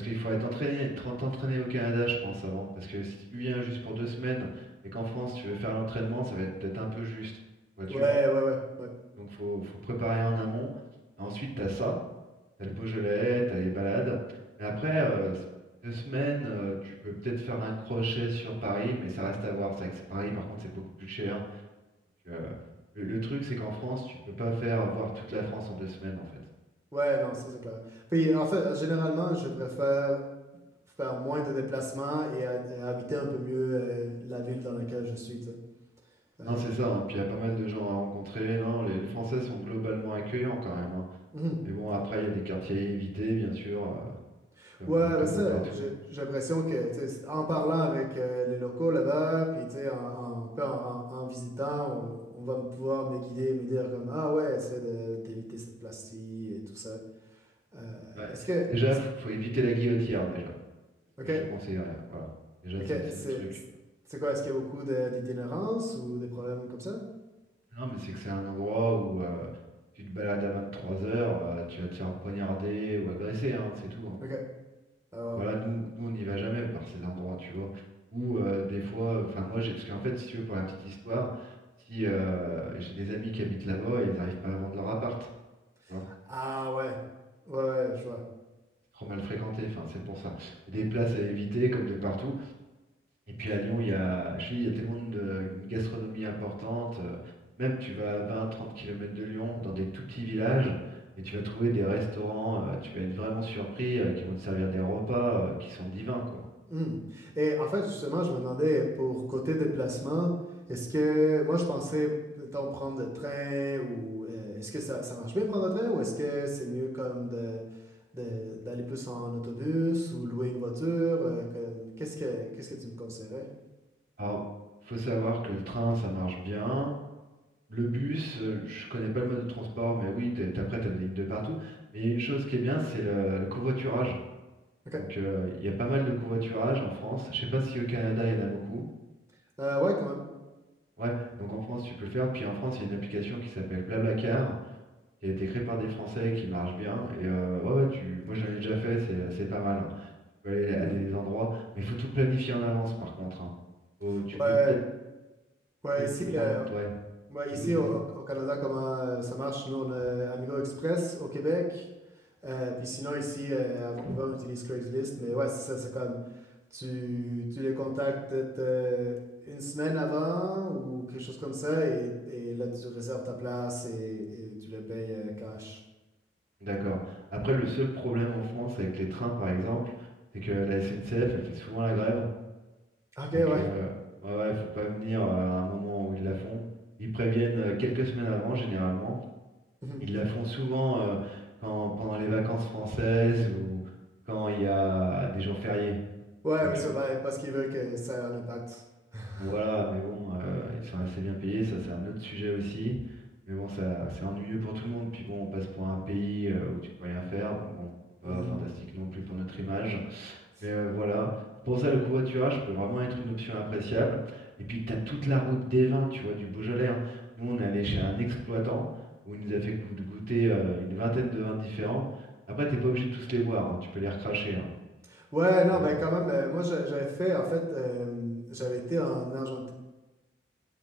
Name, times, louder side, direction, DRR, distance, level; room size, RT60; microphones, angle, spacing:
voice 1, 0.0-4.7 4.9-7.3 7.8-8.0 9.2-10.7 11.2-12.0 12.6-14.2 14.6-15.4 15.8-21.6 22.2-22.5 22.9-26.4 36.4-41.0 41.6-44.1 44.8-45.8 58.1-60.5 61.2-62.2 62.6-63.5 67.7-69.5 70.0-74.2 75.3-77.8 78.1-81.5 81.9-85.1 85.9-86.0 88.9-92.5 93.4-97.3 97.6-106.4 124.2-124.4 124.8-127.0 127.7-134.2 135.0-138.9 141.0-144.5 145.2-150.1 150.4-153.5 154.0-154.8 156.4-156.9 157.5-157.9 164.0-164.1 176.6-180.1 180.4-182.3 183.3-183.9 184.2-186.7 187.0-189.2 190.0-193.8 194.3-196.0 196.8-196.9 199.4-203.1 203.5-207.9 208.2-222.3 222.6-224.7 225.7-225.8, right 1 dB, 60° right, -4 dB, 3.0 m, -31 dB
voice 2, 7.9-8.9 26.9-27.8 28.1-30.2 31.0-35.6 36.4-36.7 41.3-41.6 44.6-57.0 57.7-58.7 61.2-61.4 62.8-63.4 64.1-67.0 74.2-74.4 75.1-75.4 86.3-87.0 87.5-88.2 106.7-110.3 110.7-117.6 118.1-123.5 134.9-135.0 139.6-140.2 150.8-151.0 154.4-154.8 155.8-156.7 157.3-161.9 162.4-166.2 166.7-169.2 169.4-175.8 183.2-183.7 189.8-190.0 196.4-198.8 199.1-199.5 208.2-208.6 225.1-229.7, equal, 15° right, 0 dB, 2.0 m, -31 dB
17.5 x 7.9 x 2.6 m, 1.1 s
head